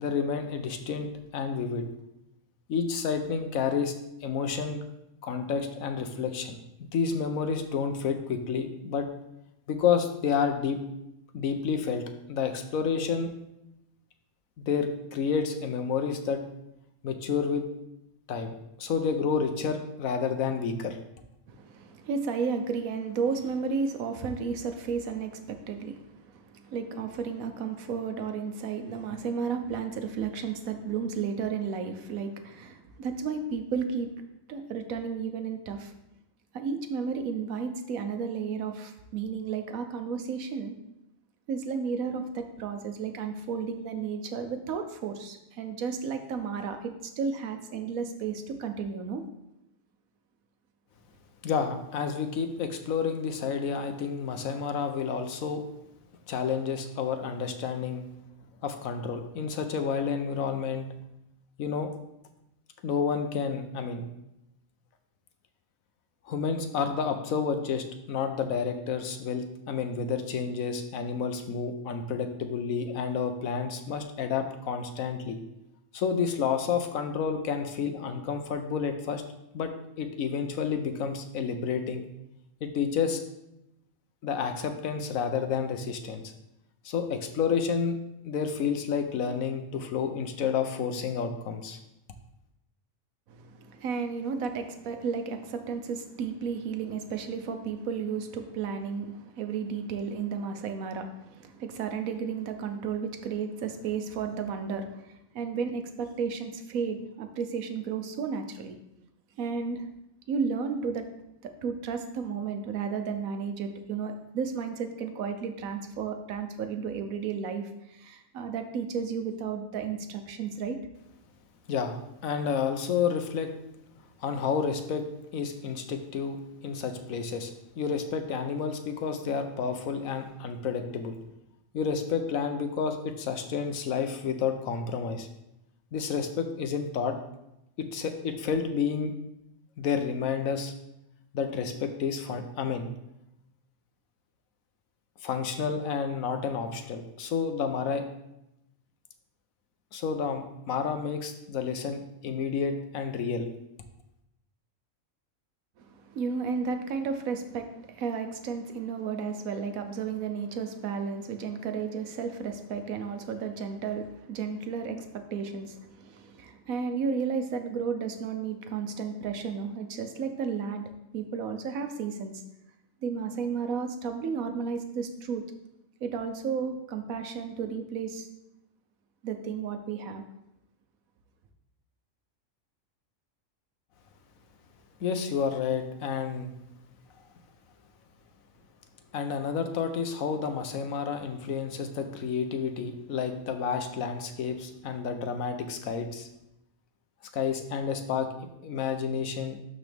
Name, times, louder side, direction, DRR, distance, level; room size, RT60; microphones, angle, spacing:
voice 1, 0.0-1.9 2.7-3.9 4.2-4.8 5.2-9.1 9.7-10.8 11.3-12.0 12.3-13.3 14.6-16.4 17.0-17.6 18.3-21.0 51.4-55.6 56.3-58.0 58.6-60.9 61.6-61.9 62.8-64.1 66.3-75.4 75.9-79.2 79.5-79.7 80.0-82.0 82.6-83.2 84.2-86.3 86.8-88.0 88.2-91.8 121.7-123.5 124.2-125.0 125.3-131.1 131.7-135.3 135.9-137.2 137.8-139.1 139.8-140.7 141.3-142.9 145.2-148.0 149.9-153.5 185.0-186.5 189.1-196.3 197.3-198.3 198.6-199.6, left 6 dB, 75° left, 7 dB, 1.2 m, -30 dB
voice 2, 21.5-34.1 34.5-35.9 36.5-40.7 41.5-49.2 93.3-108.8 109.4-109.8 110.3-111.0 111.4-120.8 155.8-172.3 173.0-175.4 176.0-178.3 179.2-180.2, right 6 dB, 80° right, 7 dB, 1.2 m, -33 dB
12.0 x 4.0 x 3.4 m, 0.86 s
omnidirectional pair, 1.4 m